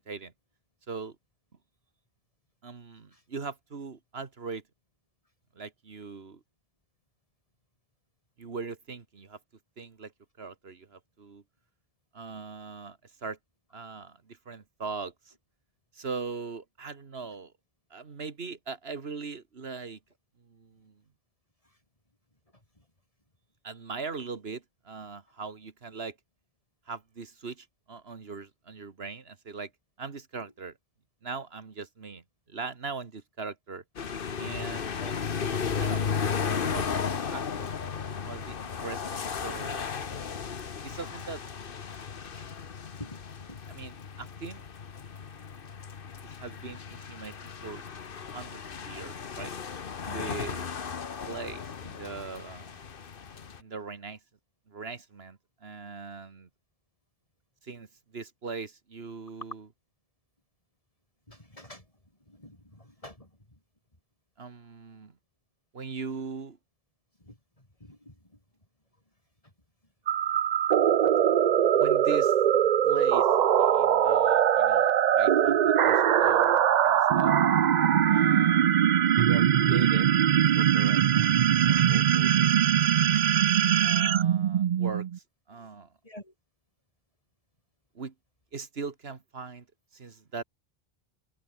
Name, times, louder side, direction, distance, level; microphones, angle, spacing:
voice 1, 2.6-4.6 5.6-6.4 8.4-9.4 9.8-10.1 10.4-11.4 12.1-13.4 13.7-15.3 15.9-17.5 17.9-20.0 20.5-20.9 23.6-26.2 26.9-29.7 30.0-30.8 31.2-33.8 34.4-35.0 35.8-37.7 38.2-39.8 40.8-41.4 43.7-44.7 46.4-47.4 47.6-47.8 48.3-49.5 50.1-50.7 51.2-52.8 53.6-54.2 54.7-56.5 57.6-57.9 58.1-59.7 64.4-65.1 65.7-66.6 71.8-72.4 72.8-73.3 73.6-77.3 78.1-78.7 79.2-80.1 80.3-82.5 83.8-85.1 85.5-85.9 88.0-88.1 88.5-89.7 89.9-90.4, right 4 dB, 75° right, 1.9 m, -40 dB
sound 1, 34.0-53.6, left 6 dB, 60° left, 1.3 m, -35 dB
voice 2, 43.0-43.6 50.0-50.2 61.3-61.9 62.3-63.3 67.2-68.4 86.0-86.3, left 1 dB, 35° left, 5.6 m, -48 dB
Space climax, 70.1-85.2, right 9 dB, 55° right, 0.6 m, -22 dB
omnidirectional pair, 1.0 m